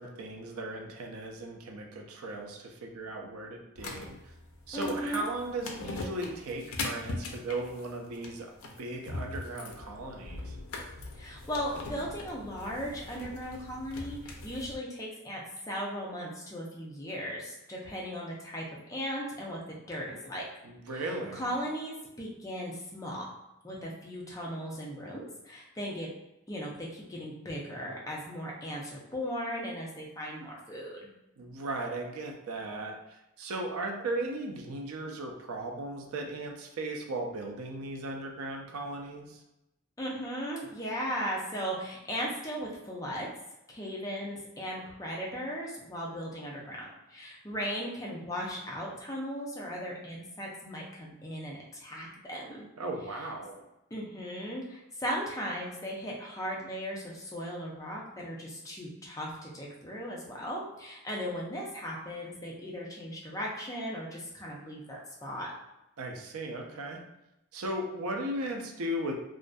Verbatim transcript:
things, their antennas and chemical trails to figure out where to dig. So how long does it usually take for ants to build one of these big underground colonies? Well, building a large underground colony usually takes ants several months to a few years, depending on the type of ant and what the dirt is like. Really? Colonies begin small with a few tunnels and rooms. Then get, you know, they keep getting bigger as more ants are born and as they find more food. Right, I get that. So are there any dangers or problems that ants face while building these underground colonies? Mm-hmm. Yeah. So ants deal with floods, cave-ins, and predators while building underground. Rain can wash out tunnels, or other insects might come in and attack them. Oh, wow. Hmm. Sometimes they hit hard layers of soil or rock that are just too tough to dig through as well. And then when this happens, they either change direction or just kind of leave that spot. I see, okay. So what do ants do with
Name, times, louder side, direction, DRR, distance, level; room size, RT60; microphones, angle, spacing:
voice 1, 0.0-4.2 4.7-10.6 20.6-21.5 31.4-39.4 52.8-53.6 66.0-67.0 67.5-69.2, right 1 dB, 80° right, 2 dB, 0.4 m, -37 dB
sound 1, 3.8-14.8, left 2 dB, 75° left, 0.4 m, -41 dB
voice 2, 4.7-5.3 11.1-19.6 19.9-20.4 20.9-23.3 23.6-26.1 26.5-31.1 40.0-43.3 43.7-52.7 53.9-65.5, equal, 15° left, -3 dB, 0.4 m, -37 dB
2.5 x 2.4 x 2.2 m, 0.90 s
head